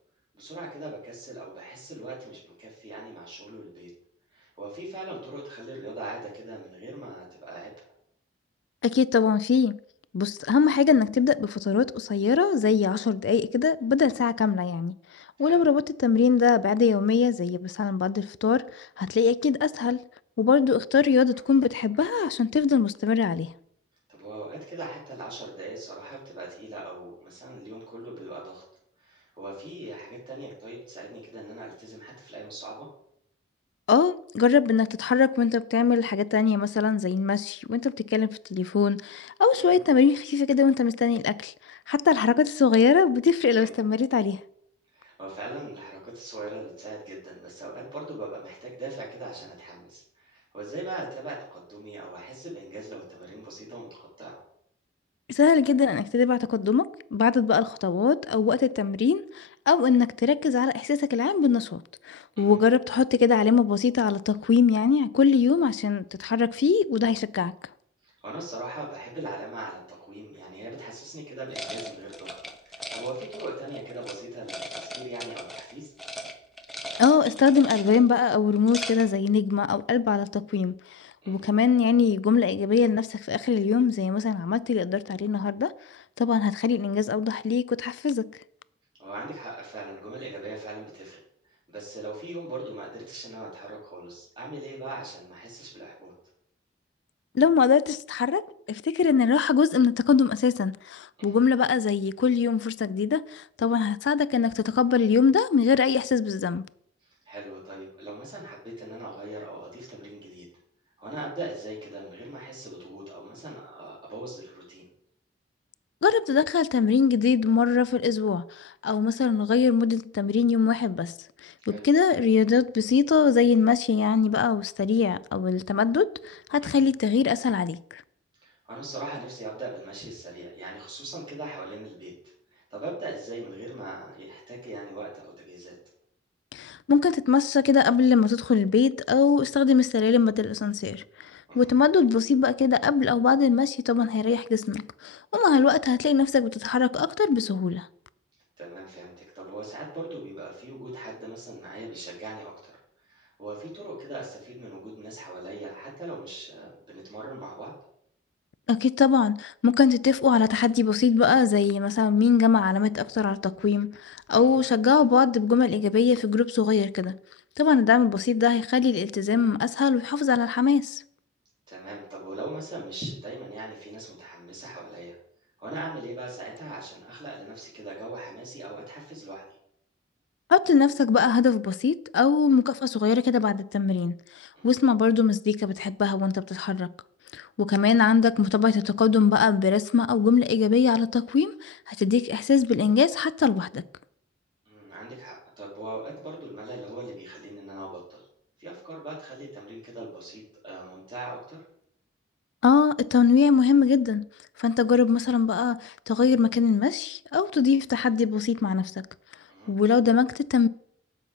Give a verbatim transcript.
بسرعة كده باكسل أو باحس الوقت مش مكفّي يعني مع الشغل والبيت، هو في فعلًا طرق تخلّي الرياضة عادة كده من غير ما تبقى عبء؟ أكيد طبعًا في. بُص، أهم حاجة إنك تبدأ بفترات قصيرة زي عشر دقايق كده بدل ساعة كاملة يعني، ولو ربطت التمرين ده بعادة يومية زي مثلًا بعد الفطار هتلاقيه أكيد أسهل، وبرضه اختار رياضة تكون بتحبها عشان تفضل مستمر عليها. طب هو أوقات كده حتى العشر دقايق الصراحة بتبقى تقيلة أو مثلًا اليوم كلّه بيبقى ضغط، هو في حاجات تانية طيب تساعدني كده إن أنا ألتزم حتى في الأيام الصعبة؟ آه، جرّب إنك تتحرك وأنت بتعمل حاجات تانية مثلًا زي المشي وأنت بتتكلم في التليفون، أو شوية تمارين خفيفة كده وأنت مستني الأكل، حتى الحركات الصغيرة بتفرق لو استمريت عليها. هو فعلًا الحركات الصغيرة بتساعد جدًا، بس أوقات برضه بابقى محتاج دافع كده عشان أتحمس، هو إزاي بقى أتابع تقدُّمي أو أحس بإنجاز لو التمارين بسيطة ومتقطعة؟ سهل جدًا إنك تتابع تقدمك بعدد بقى الخطوات أو وقت التمرين، أو إنك تركز على إحساسك العام بالنشاط، اهم. وجرب تحط كده علامة بسيطة على التقويم يعني كل يوم عشان تتحرك فيه وده هيشجعك. هو أنا الصراحة باحب العلامة على التقويم، يعني هي بتحسسني كده بإنجاز من غير ضغط. طب هو في طرق تانية كده بسيطة للتذكير يعني أو التحفيز؟ اه استخدم ألوان بقى أو رموز كده زي نجمة أو قلب على التقويم، اهم. وكمان يعني جملة إيجابية لنفسك في آخر اليوم زي مثلا عملت اللي قدرت عليه النهاردة، طبعا هتخلي الإنجاز أوضح ليك وتحفزك. هو عندِك حق فعلًا، الجمل الإيجابية فعلًا بتفرق. بس لو في يوم برضه ما قدرتش إن أنا أتحرك خالص، أعمل إيه بقى عشان ما أحسش بالإحباط؟ لو ما قدرتش تتحرك افتكر ان الراحة جزء من التقدم اساسا، اهم. وجملة بقى زي كل يوم فرصة جديدة طبعا هتساعدك انك تتقبل اليوم ده من غير اي احساس بالذنب. حلو طيب لو مثلًا حبيت إن أنا أغيّر أو أضيف تمرين جديد، هو أنا أبدأ إزاي كده من غير ما أحس بضغوط أو مثلًا أ أبوّظ الروتين؟ جرب تدخل تمرين جديد مرة في الاسبوع، او مثلا غير مدة التمرين يوم واحد بس، حلو. وبكده رياضات بسيطة زي المشي يعني بقى والسريع او التمدد هتخلي التغيير اسهل عليك. أنا الصراحة نفسي أبدأ بالمشي السريع يعني خصوصا كده حوالين البيت. طب أبدأ إزاي من غير ما يحتاج يعني وقت أو تجهيزات؟ ممكن تتمشى كده قبل ما تدخل البيت أو استخدم السلالم بدل الأسانسير، أها. وتمدد بسيط بقى كده قبل أو بعد المشي طبعا هيريح جسمك، ومع الوقت هتلاقي نفسك بتتحرك أكتر بسهولة. تمام فهمتك. طب هو ساعات برضو بيبقى في وجود حد مثلا معايا بيشجعني أكتر، هو في طرق كده أستفيد من وجود ناس حواليا حتى لو مش آه، بنتمرن مع بعض؟ أكيد طبعا، ممكن تتفقوا على تحدي بسيط بقى زي مثلا مين جمع علامات أكتر على التقويم، أو شجعوا بعض بجمل إيجابية في جروب صغير كده. طبعا الدعم البسيط ده هيخلي الالتزام أسهل ويحافظ على الحماس. تمام. طب ولو مثلا مش دايما يعني في ناس متحمسة حواليا، هو أنا أعمل إيه بقى ساعتها عشان أخلق لنفسي كده جو حماسي أو أتحفز لوحدي؟ حط لنفسك بقى هدف بسيط أو مكافأة صغيرة كده بعد التمرين، مهم. واسمع برضو مزيكا بتحبها وانت بتتحرك، وكمان عندك متابعة التقدم بقى برسمة أو جملة إيجابية على التقويم هتديك إحساس بالإنجاز حتى لوحدك. إمم، عندِك حق. طب هو أوقات برضه الملل هو اللي بيخلّيني إن أنا أبطّل، في أفكار بقى تخلّي التمرين كده البسيط آآ ممتع أكتر؟ اه التنويع مهم جدا، فانت جرب مثلا بقى تغير مكان المشي أو تضيف تحدي بسيط مع نفسك، اهم. ولو دمجت التمرين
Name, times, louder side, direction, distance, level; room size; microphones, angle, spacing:
voice 1, 0.3-3.9 4.3-7.7 15.4-15.6 21.3-21.4 24.1-28.6 29.0-32.9 39.6-39.8 43.6-43.7 44.9-53.9 54.2-54.4 62.4-62.6 68.0-72.4 72.6-75.9 81.2-81.5 89.0-91.2 91.5-96.1 101.2-101.4 107.2-110.4 111.0-114.9 121.6-121.8 126.6-126.8 128.4-135.7 141.5-141.7 148.6-152.8 153.0-157.7 164.3-164.6 171.7-175.2 175.6-179.4 184.5-184.7 194.7-198.3 198.6-201.6 209.5-209.7, right 2 dB, 30° right, 4.2 m, -40 dB
voice 2, 8.8-9.8 10.1-14.9 15.4-18.6 19.0-20.0 20.4-23.5 33.9-41.5 41.9-44.4 55.3-61.8 62.1-67.5 77.0-80.7 81.3-85.7 86.2-88.2 97.3-106.6 116.0-118.5 118.8-121.1 121.7-126.1 126.5-128.0 136.5-141.0 141.6-147.9 158.7-167.2 167.6-171.0 180.5-184.2 184.6-186.9 187.3-193.8 202.6-204.3 204.6-209.0 209.7-210.7, left 6 dB, 80° left, 0.3 m, -22 dB
sound 1, 71.5-74.2 74.5-75.7 76.0-76.3 76.6-78.1 78.5-79.2, equal, ahead, 0.9 m, -38 dB
7.5 x 6.7 x 5.5 m
head